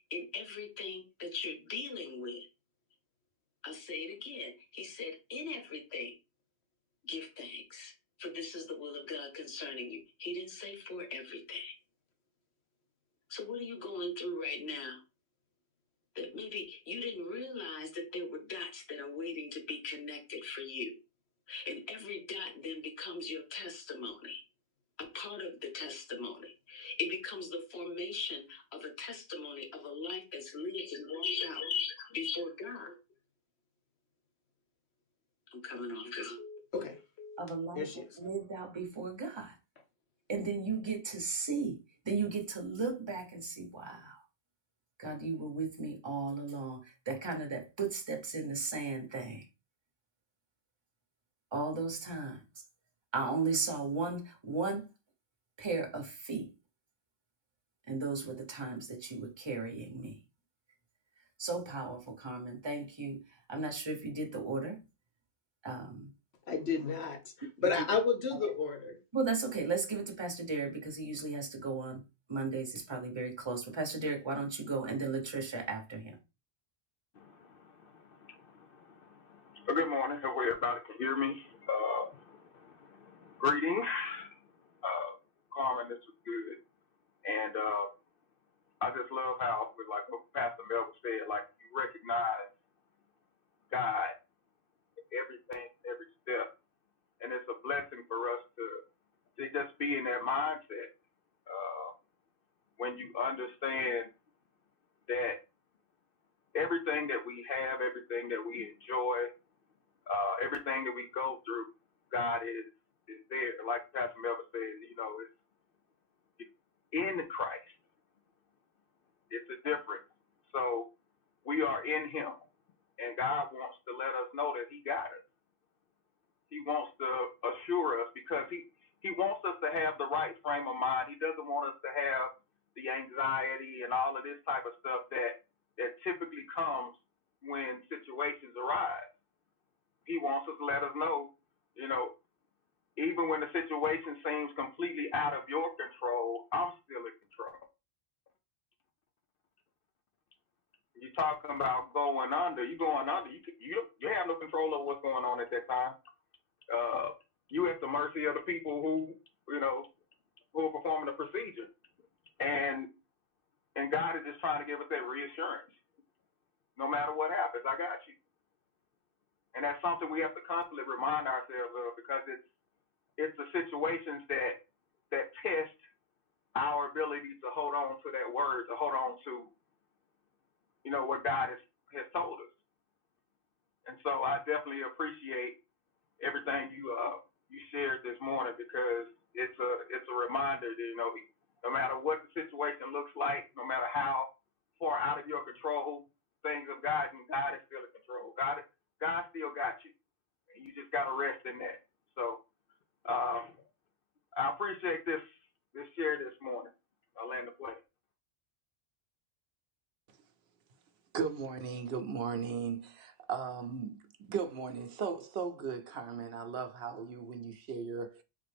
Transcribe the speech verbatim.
in everything that you're dealing with. I'll say it again. He said, in everything, give thanks, for this is the will of God concerning you. He didn't say for everything. So what are you going through right now that maybe you didn't realize that there were dots that are waiting to be connected for you? And every dot then becomes your testimony, a part of the testimony. It becomes the formation of a testimony of a life that's lived and walked out before God. I'm coming off this. Okay. Of a life that's lived out before God. And then you get to see, then you get to look back and see, wow, God, you were with me all along. That kind of that footsteps in the sand thing. All those times, I only saw one, one pair of feet. And those were the times that you were carrying me. So powerful, Carmen. Thank you. I'm not sure if you did the order. Um, I did not, but I, I will do the order. Well, that's okay. Let's give it to Pastor Derek because he usually has to go on Mondays. It's probably very close. But Pastor Derek, why don't you go, and then Latricia after him. Well, good morning. Hope everybody can hear me. Uh, greetings. Uh, Carmen, this was good. And uh, I just love how, like what Pastor Melvin said, like you recognize God everything, every step. And it's a blessing for us to, to just be in that mindset uh, when you understand that everything that we have, everything that we enjoy, uh, everything that we go through, God is, is there. Like Pastor Melvin said, you know, it's, it's in Christ. It's a difference. So we are in him. And God wants to let us know that he got us. He wants to assure us because he, he wants us to have the right frame of mind. He doesn't want us to have the anxiety and all of this type of stuff that, that typically comes when situations arise. He wants us to let us know, you know, even when the situation seems completely out of your control, I'm still in control. You're talking about going under. You're going under. You, you you have no control over what's going on at that time. Uh, you at the mercy of the people who, you know, who are performing the procedure. And and God is just trying to give us that reassurance. No matter what happens, I got you. And that's something we have to constantly remind ourselves of because it's it's the situations that that test our ability to hold on to that word, to hold on to, you know, what God has, has told us. And so I definitely appreciate everything you uh, you shared this morning because it's a it's a reminder that, you know, no matter what the situation looks like, no matter how far out of your control things have gotten, God is still in control. God, God still got you. And you just got to rest in that. So um, I appreciate this, this share this morning. I'll land the plane. Good morning. Good morning. Um, good morning. So, so good, Carmen. I love how you, when you share your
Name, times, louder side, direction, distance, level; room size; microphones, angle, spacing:
voice 1, 0.1-2.5 3.6-6.1 7.0-7.9 8.2-11.7 13.3-15.0 16.1-21.0 21.5-24.4 25.0-33.0 35.5-37.4 37.7-38.1 66.5-69.0, left 4 dB, 75° left, 1.1 m, -38 dB
voice 2, 37.4-37.9 38.2-39.5 40.3-44.2 45.0-49.5 51.5-52.4 53.1-54.9 55.6-56.5 57.9-60.2 61.4-63.2 63.5-64.8 65.6-66.1 69.1-72.0 72.3-76.2, right 4 dB, 25° right, 0.9 m, -36 dB
voice 3, 77.2-84.3 84.8-85.1 85.5-86.0 86.3-86.6 87.2-87.9 88.8-91.4 91.7-92.5 93.7-94.1 95.1-95.9 96.3-96.5 97.2-98.8 99.4-100.9 101.5-101.9 102.8-104.1 105.1-105.4 106.5-109.3 110.1-111.7 112.1-112.7 113.1-115.3 116.9-117.6 119.3-120.0 120.5-120.8 121.5-122.4 123.0-125.2 126.5-128.6 129.0-132.3 132.8-135.3 135.8-136.9 137.4-139.1 140.1-141.3 141.8-142.1 143.0-147.1 147.4-147.5 151.0-155.9 156.7-157.1 157.5-159.1 159.5-159.9 160.5-161.7 162.4-162.9 163.8-165.6 166.8-168.0 169.5-172.4 173.2-174.5 175.1-175.7 176.5-179.5 180.8-181.6 181.9-182.5 183.9-185.5 186.2-187.2 187.5-189.0 189.3-191.2 191.6-194.3 194.8-196.0 196.4-198.6 199.0-199.9 200.5-201.8 202.2-202.4 203.0-203.5 204.4-205.3 205.7-206.7 207.2-207.8, left 4 dB, 60° left, 0.8 m, -34 dB
voice 4, 211.1-218.2, right 6 dB, 75° right, 0.9 m, -37 dB
3.8 x 3.3 x 3.3 m
omnidirectional pair, 1.1 m